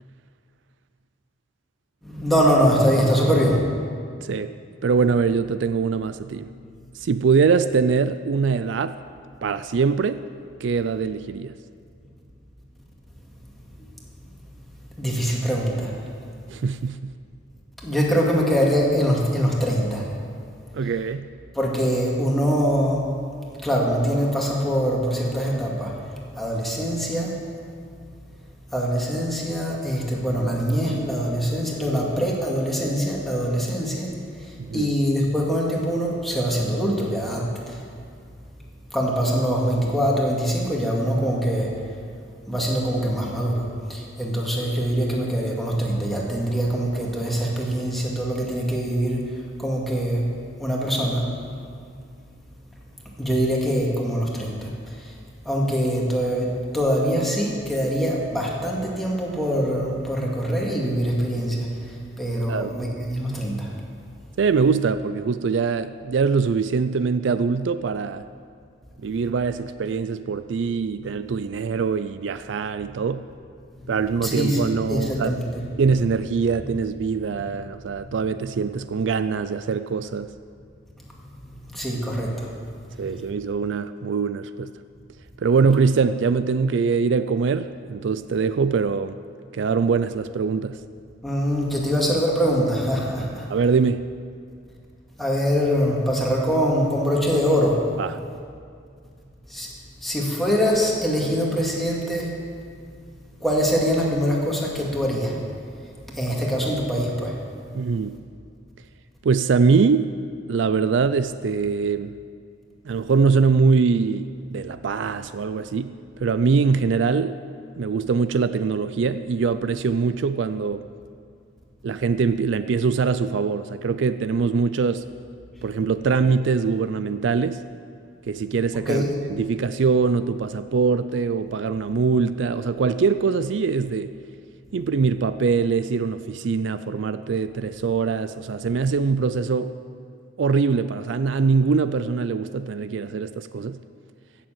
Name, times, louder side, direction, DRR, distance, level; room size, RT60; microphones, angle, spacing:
voice 1, 2.0-3.6 13.8-13.9 15.0-16.0 17.8-20.1 21.5-23.1 23.6-25.9 26.4-27.3 28.7-37.8 38.9-41.8 42.5-50.2 50.6-51.3 53.2-55.2 55.4-63.7 73.8-73.9 74.2-75.6 78.0-78.1 81.6-82.5 91.2-93.5 95.2-97.8 99.5-99.7 100.0-102.3 103.4-105.4 106.1-107.4 128.9-129.1, equal, ahead, -3 dB, 2.1 m, -23 dB
voice 2, 4.2-4.5 4.8-6.5 6.9-9.0 9.4-10.2 10.6-11.6 16.5-17.1 20.7-21.3 34.6-34.9 62.5-62.7 64.4-68.2 69.0-73.2 73.9-75.4 75.8-80.3 83.0-84.7 85.4-89.2 89.5-90.8 93.5-94.0 98.0-98.1 107.7-108.2 109.2-110.1 110.5-112.2 112.9-115.9 116.2-117.4 117.8-120.8 121.8-125.0 125.6-127.6 128.2-129.0 129.3-134.1 134.7-139.7 140.4-143.8, right 5 dB, 70° right, 12 dB, 0.4 m, -23 dB
16.0 x 7.2 x 7.6 m, 2.3 s
head